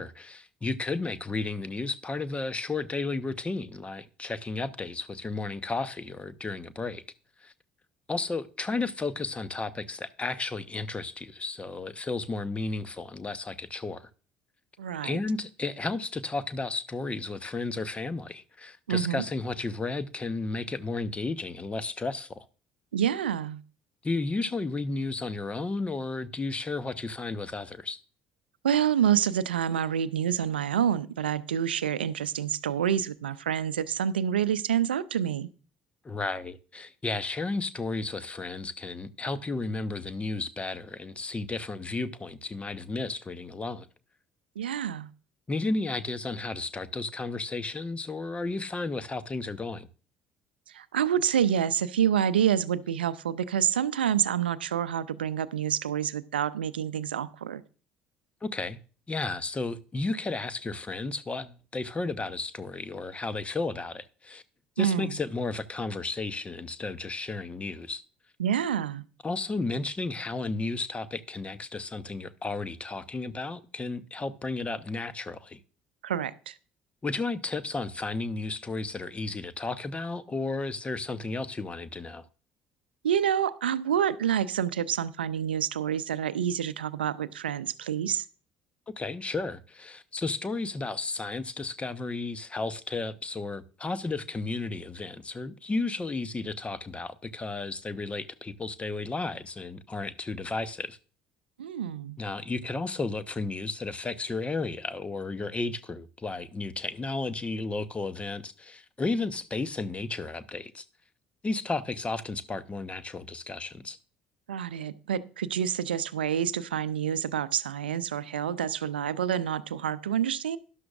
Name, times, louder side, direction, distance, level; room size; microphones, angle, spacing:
voice 1, 0.0-7.0 7.4-7.5 8.1-14.1 15.0-22.5 24.0-28.0 36.0-43.9 45.5-49.9 58.4-58.8 59.1-64.4 64.8-68.0 69.2-75.6 77.0-82.3 89.0-101.0 102.2-110.8 111.4-114.0, left 3 dB, 20° left, 0.9 m, -33 dB
voice 2, 14.8-15.2 18.9-19.2 22.9-23.6 28.6-35.5 44.6-45.1 50.7-57.6 64.8-65.2 68.4-69.0 76.0-76.6 83.0-88.2 101.6-102.2 114.5-120.6, right 9 dB, 80° right, 0.5 m, -28 dB
12.5 x 11.5 x 2.5 m
figure-of-eight pair, 55°, 5 cm